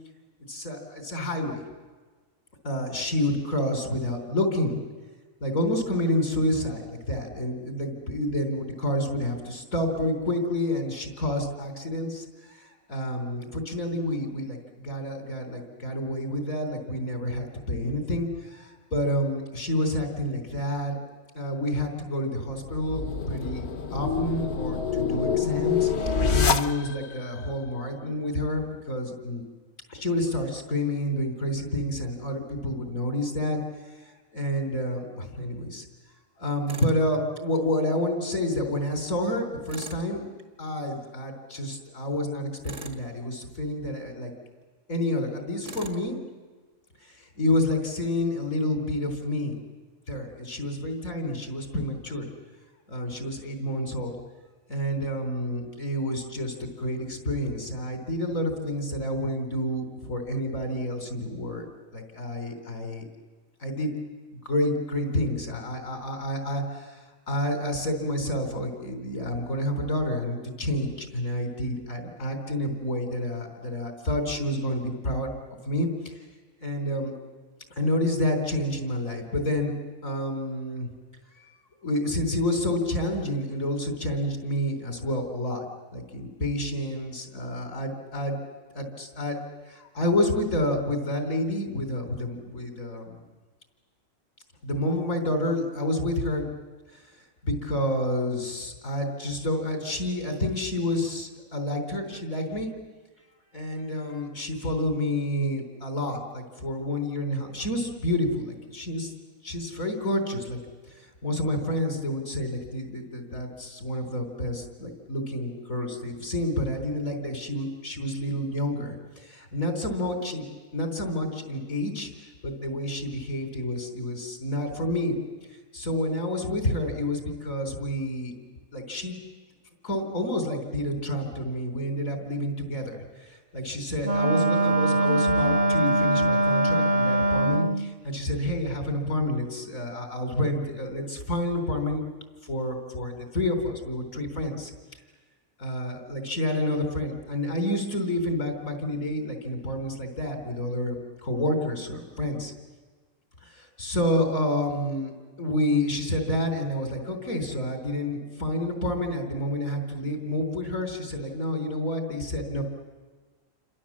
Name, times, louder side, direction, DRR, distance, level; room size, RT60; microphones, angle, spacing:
voice 1, 0.5-1.6 2.6-4.8 5.4-14.6 14.8-21.0 21.3-23.6 23.9-29.4 29.9-33.6 34.3-35.8 36.4-40.2 40.6-44.3 44.9-46.2 47.0-49.6 50.1-52.3 52.9-54.1 54.7-61.7 61.9-63.0 63.6-63.9 64.3-67.0 67.3-75.3 75.6-76.1 76.6-77.1 77.8-79.7 80.0-80.9 81.8-85.7 85.9-88.4 88.7-89.4 89.7-93.2 94.6-96.5 96.9-97.0 97.4-102.7 103.5-109.1 109.4-110.6 111.0-120.4 120.7-122.1 122.4-125.2 125.7-128.4 128.7-129.2 129.8-142.0 142.4-144.7 145.6-152.5 153.4-162.6, left 1 dB, 80° left, 4 dB, 4.3 m, -29 dB
sound 1, 22.6-27.2, left 6 dB, 55° left, 1.2 m, -26 dB
Tools, 36.7-37.0 39.7-40.1 42.6-43.1 45.6-46.0, right 4 dB, 75° right, 2.3 m, -41 dB
Wind instrument woodwind instrument, 134.0-137.9, right 2 dB, 45° right, 1.1 m, -22 dB
29.5 x 26.0 x 7.5 m, 1.4 s
omnidirectional pair, 1.4 m